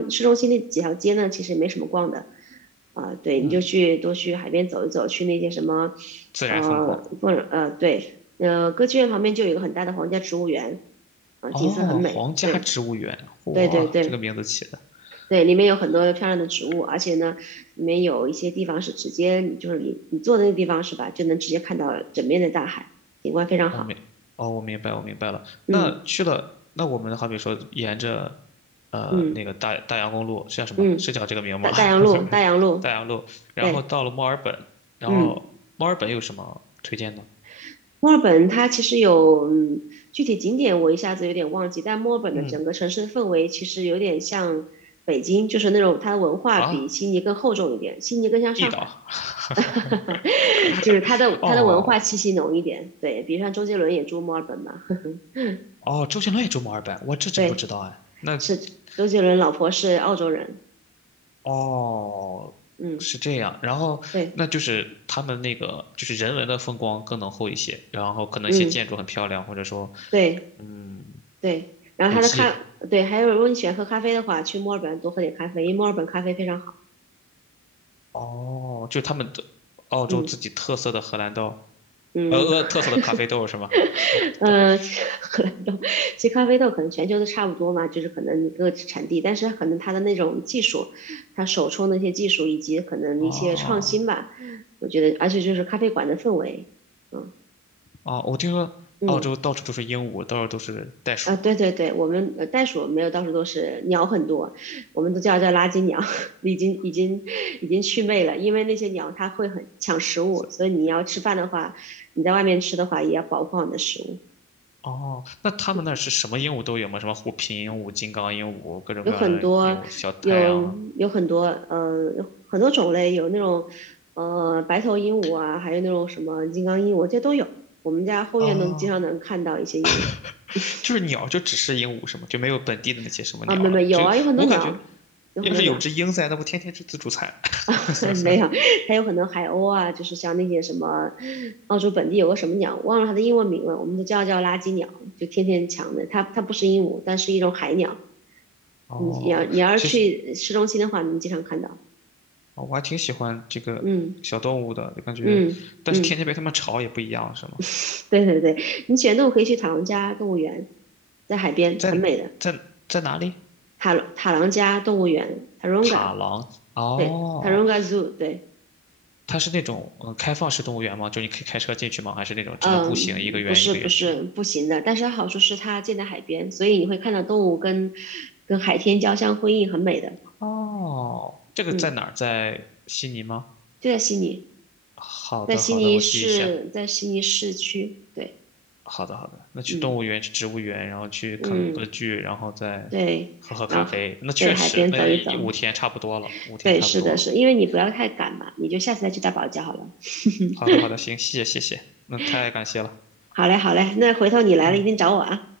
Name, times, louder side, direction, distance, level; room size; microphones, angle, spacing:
voice 1, 0.0-2.2 3.0-6.2 6.5-8.1 8.4-10.8 11.4-12.2 12.4-12.6 13.5-14.1 15.3-22.8 23.2-23.9 25.7-25.9 29.1-29.4 30.8-31.0 31.6-32.8 33.6-33.8 35.1-35.3 37.5-37.7 38.0-39.8 40.1-44.7 45.1-48.7 49.6-55.6 57.4-57.6 58.4-58.6 59.0-60.6 62.8-63.0 64.1-64.3 68.5-68.8 70.1-70.4 71.4-71.7 72.0-72.6 72.9-76.7 80.1-80.3 82.1-83.2 83.7-96.6 97.1-97.3 99.0-99.2 101.3-114.2 119.0-127.5 127.8-130.0 130.6-130.8 133.5-134.7 135.4-135.8 137.7-148.0 149.0-151.7 153.8-154.1 155.2-155.6 155.9-156.1 157.6-160.7 161.3-162.3 163.8-166.0 167.0-167.1 167.4-168.4 172.6-180.2 181.7-181.9 183.8-184.4 185.5-188.3 189.7-189.9 191.4-191.8 192.9-193.3 193.7-193.9 194.4-195.5 196.3-200.9 202.2-202.4 203.3-205.4, right 4 dB, 35° right, 0.4 m, -21 dB
voice 2, 6.3-7.0 11.5-14.7 15.0-15.3 23.7-23.9 24.4-26.4 26.8-28.3 28.9-31.9 32.8-34.6 35.0-35.4 35.8-36.6 36.8-37.3 42.3-42.6 46.6-46.8 48.6-50.2 50.6-51.9 55.8-57.9 58.2-58.4 58.9-59.0 61.4-62.5 63.0-70.1 70.6-71.1 72.1-72.5 78.1-79.4 79.9-81.5 82.3-84.3 84.8-84.9 93.2-94.0 98.1-98.7 99.1-101.3 114.8-120.7 128.4-128.9 129.8-134.7 135.4-138.4 148.9-150.0 152.6-153.8 154.2-155.4 155.9-157.6 161.8-162.0 162.4-162.6 162.9-163.3 165.8-166.4 166.8-167.9 169.3-173.9 180.4-183.4 185.0-186.5 188.9-189.3 189.5-192.9 193.4-197.2 200.6-201.8 202.1-202.9 204.7-204.8, left 5 dB, 30° left, 0.4 m, -27 dB
10.5 x 6.8 x 6.1 m
head